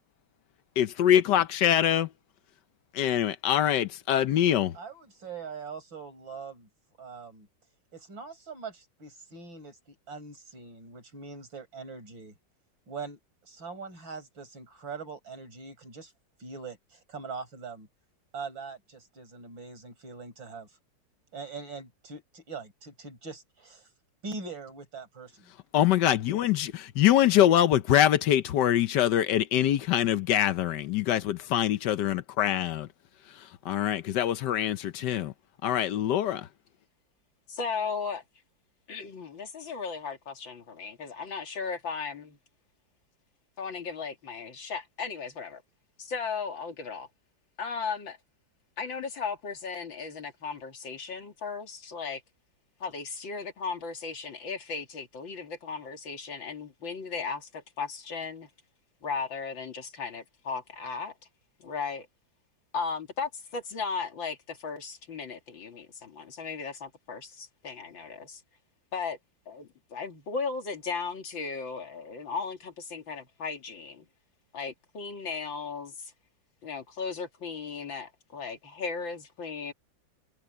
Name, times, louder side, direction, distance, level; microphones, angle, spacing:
voice 1, 0.8-2.1 3.0-4.7 25.7-32.9 33.6-35.3 35.6-36.5, left 11 dB, 70° left, 1.3 m, -24 dB
voice 2, 4.7-6.7 7.0-7.5 7.9-12.4 12.9-16.1 16.4-17.9 18.3-20.8 21.3-23.9 24.2-25.5, right 4 dB, 85° right, 6.3 m, -42 dB
voice 3, 37.5-38.2 38.9-42.4 43.6-45.6 46.0-47.1 47.6-48.2 48.8-52.2 52.8-58.5 59.0-61.1 61.6-62.1 62.7-68.4 68.9-69.2 69.5-74.1 74.5-76.1 76.6-79.7, left 5 dB, 85° left, 3.2 m, -36 dB
omnidirectional pair, 2.0 m